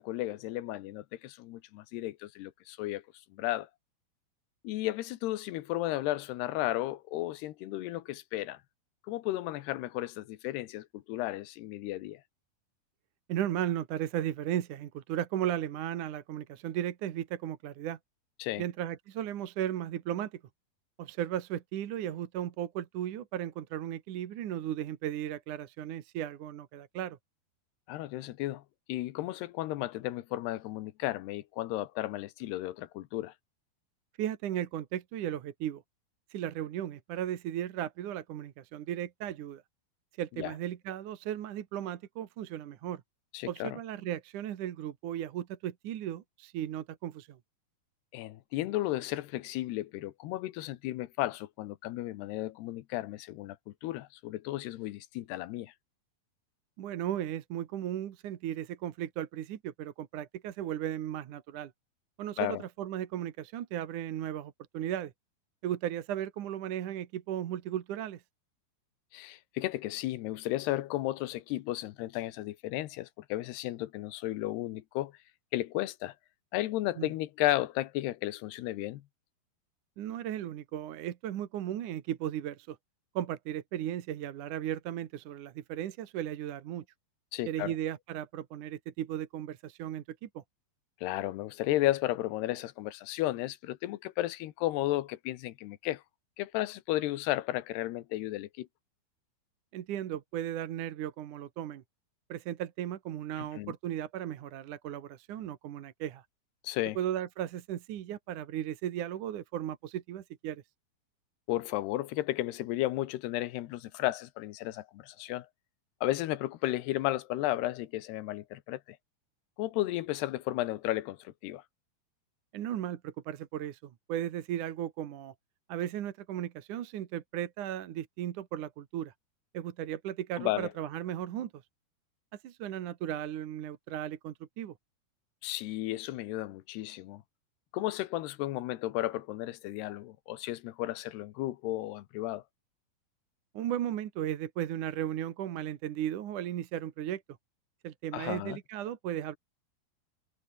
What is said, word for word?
colegas de Alemania noté que son mucho más directos de lo que soy acostumbrado. Y a veces dudo si mi forma de hablar suena raro o si entiendo bien lo que esperan. ¿Cómo puedo manejar mejor estas diferencias culturales en mi día a día? Es normal notar esas diferencias. En culturas como la alemana, la comunicación directa es vista como claridad, Sí, mientras aquí solemos ser más diplomáticos. Observa su estilo y ajusta un poco el tuyo para encontrar un equilibrio y no dudes en pedir aclaraciones si algo no queda claro. claro, tiene sentido. ¿Y cómo sé cuándo mantener mi forma de comunicarme y cuándo adaptarme al estilo de otra cultura? Fíjate en el contexto y el objetivo. Si la reunión es para decidir rápido, la comunicación directa ayuda. Si el tema es Ya, delicado, ser más diplomático funciona mejor. sí, Observa claro. las reacciones del grupo y ajusta tu estilo si notas confusión. Entiendo lo de ser flexible, pero ¿cómo evito sentirme falso cuando cambio mi manera de comunicarme según la cultura, sobre todo si es muy distinta a la mía? Bueno, es muy común sentir ese conflicto al principio, pero con práctica se vuelve más natural. Conocer Claro. otras formas de comunicación te abre nuevas oportunidades. ¿Te gustaría saber cómo lo manejan equipos multiculturales? Fíjate que sí, me gustaría saber cómo otros equipos enfrentan esas diferencias, porque a veces siento que no soy lo único que le cuesta. ¿Hay alguna Mm, técnica o táctica que les funcione bien? No eres el único. Esto es muy común en equipos diversos. Compartir experiencias y hablar abiertamente sobre las diferencias suele ayudar mucho. Sí, ¿Quieres claro. ideas para proponer este tipo de conversación en tu equipo? Claro, me gustaría ideas para proponer esas conversaciones, pero temo que parezca incómodo o que piensen que me quejo. ¿Qué frases podría usar para que realmente ayude al equipo? Entiendo, puede dar nervio como lo tomen. Presenta el tema como una Ujú. oportunidad para mejorar la colaboración, no como una queja. Te Sí. puedo dar frases sencillas para abrir ese diálogo de forma positiva si quieres. Por favor, fíjate que me serviría mucho tener ejemplos de frases para iniciar esa conversación. A veces me preocupa elegir malas palabras y que se me malinterprete. ¿Cómo podría empezar de forma neutral y constructiva? Es normal preocuparse por eso. Puedes decir algo como, a veces nuestra comunicación se interpreta distinto por la cultura. ¿Te gustaría platicarlo para Vale. trabajar mejor juntos? Así suena natural, neutral y constructivo. Sí, eso me ayuda muchísimo. ¿Cómo sé cuándo es buen momento para proponer este diálogo? ¿O si es mejor hacerlo en grupo o en privado? Un buen momento es después de una reunión con malentendidos o al iniciar un proyecto. Si el tema es Ajá. delicado, puedes hablar.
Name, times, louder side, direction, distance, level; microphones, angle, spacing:
voice 1, 0.0-3.0 3.3-3.7 4.6-8.6 9.1-12.2 18.4-18.6 27.9-28.6 28.9-33.3 40.4-40.5 43.3-43.8 48.1-55.7 62.4-62.6 69.1-75.1 75.5-76.1 76.5-79.0 87.3-87.7 91.0-96.0 96.4-98.7 103.4-103.7 106.6-107.0 111.5-115.5 116.0-119.0 119.6-121.6 130.4-130.7 135.4-137.2 137.7-142.4 148.1-148.6, left 16 dB, 90° left, 3.2 m, -34 dB
voice 2, 13.3-18.0 18.6-20.4 21.0-27.2 34.2-35.8 36.3-39.6 40.2-43.0 43.5-47.4 56.8-61.7 62.2-65.1 65.6-68.2 77.0-77.1 80.0-82.8 83.1-86.8 87.5-90.4 99.7-101.8 102.3-106.2 107.0-110.6 122.5-125.3 125.7-129.1 129.5-131.5 132.4-134.7 143.5-147.2 147.8-149.4, right 11 dB, 60° right, 2.6 m, -36 dB
omnidirectional pair, 4.6 m